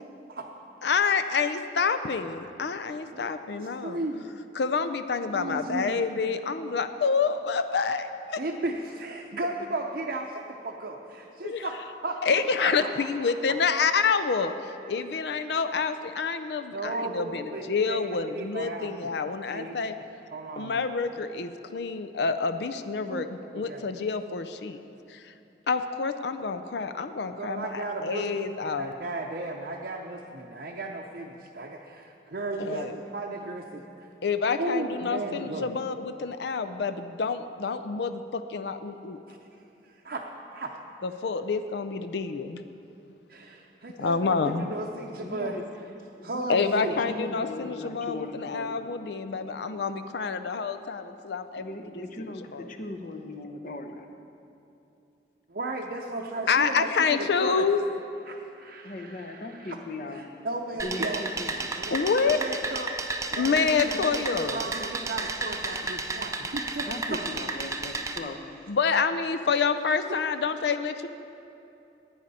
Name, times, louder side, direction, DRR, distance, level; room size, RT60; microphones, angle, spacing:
voice 1, 0.8-4.0 4.6-8.4 11.4-11.7 12.2-20.0 20.6-24.8 25.1-25.3 25.7-28.9 32.6-32.9 34.2-39.2 41.0-42.6 44.0-44.7 46.5-51.7 52.0-52.1 52.5-52.7 56.5-57.8 61.9-62.4 63.3-64.6 68.7-71.1, left 5 dB, 70° left, 9 dB, 0.5 m, -28 dB
voice 2, 3.1-4.3 5.3-6.0 8.4-11.8 12.0-12.2 12.6-13.1 16.7-18.0 18.3-19.1 19.5-19.8 20.3-20.8 23.1-23.2 23.5-23.8 27.4-28.5 28.8-34.1 34.6-35.7 39.3-39.4 39.8-40.2 40.5-40.7 43.3-45.6 46.2-47.0 55.5-57.6 58.2-59.8 60.1-61.3 61.8-67.2 68.0-68.2, right 2 dB, 55° right, -2 dB, 0.7 m, -35 dB
voice 3, 45.2-45.6 46.2-48.9 51.5-54.1 58.8-60.3 60.7-61.7 66.1-68.4, left 2 dB, 50° left, 5 dB, 0.8 m, -39 dB
sound 1, 60.8-68.2, right 3 dB, 15° right, 0.5 m, -33 dB
15.5 x 9.3 x 4.2 m, 2.8 s
head